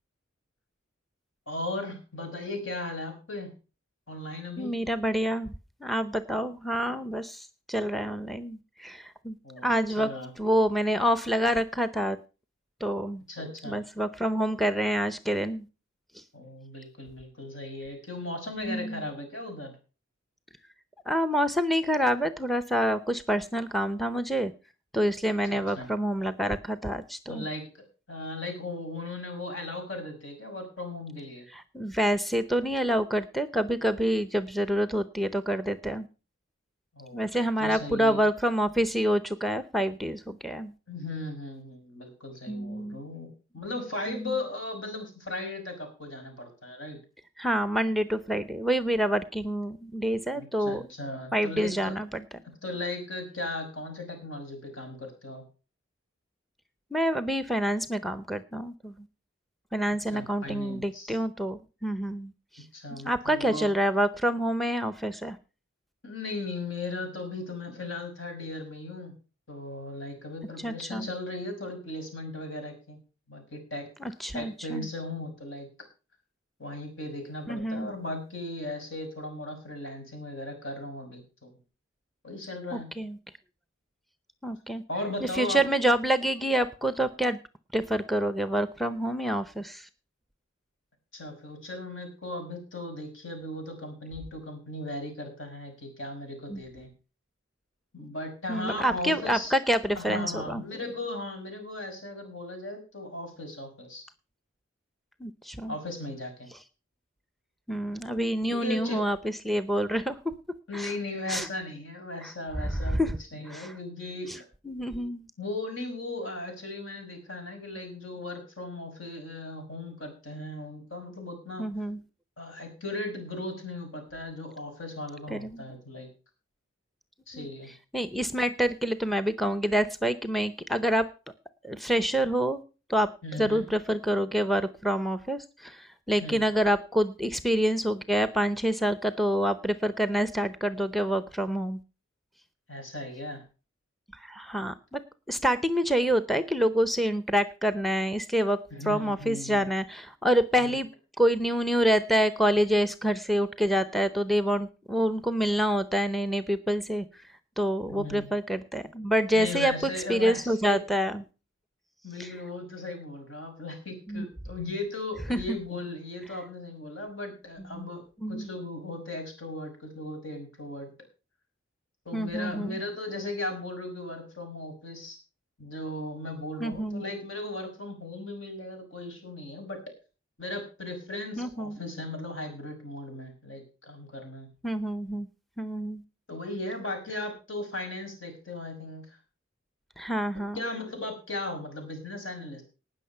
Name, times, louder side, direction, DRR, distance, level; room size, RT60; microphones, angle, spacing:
voice 1, 1.5-3.5 4.1-4.7 9.4-10.3 13.3-13.8 16.3-19.7 25.5-25.9 27.3-27.7 28.1-31.5 37.0-37.2 37.6-38.2 40.9-47.0 50.3-51.9 52.6-55.4 60.1-61.2 62.7-63.7 66.0-69.1 69.5-73.0 73.3-73.8 74.3-75.7 76.6-81.5 82.2-82.9 84.9-85.6 91.1-96.9 97.9-99.5 99.9-104.0 105.7-106.5 108.5-109.0 110.7-114.5 115.4-121.7 122.4-126.1 127.3-127.7 133.2-133.7 136.2-136.4 142.7-143.4 148.7-149.7 150.6-150.8 157.9-158.3 159.3-160.8 162.0-170.9 172.1-175.2 175.6-179.8 180.4-184.5 186.3-189.1 190.5-192.6, left 2 dB, 70° left, 4 dB, 5.6 m, -37 dB
voice 2, 4.6-5.5 5.8-9.4 9.6-10.1 10.4-12.2 12.8-13.2 13.7-15.7 16.1-16.2 18.6-19.0 21.1-24.5 24.9-27.5 31.5-36.1 37.1-40.7 42.5-43.0 44.1-44.3 47.4-50.8 51.3-52.4 56.9-59.0 59.7-62.7 62.9-65.4 70.6-71.1 74.0-74.9 77.5-77.9 82.7-83.2 84.4-84.8 85.2-87.4 87.7-89.9 96.5-96.6 98.5-100.6 105.2-105.8 107.7-109.2 109.4-110.2 110.7-110.9 111.3-111.5 112.2-112.3 112.6-113.1 113.5-113.7 114.3-114.4 114.7-115.3 121.6-122.0 125.3-125.6 127.3-127.5 127.9-131.1 131.6-132.6 132.9-133.1 133.4-141.8 144.2-145.0 145.3-148.6 148.8-150.9 151.2-157.1 157.6-159.7 160.1-161.2 162.2-162.3 164.1-164.3 165.3-165.6 167.7-167.9 168.2-168.5 172.1-172.8 176.6-177.0 181.4-181.8 184.6-185.3 185.6-186.0 190.0-190.6, equal, ahead, 13 dB, 0.6 m, -27 dB
19.0 x 6.6 x 5.6 m, 0.34 s
head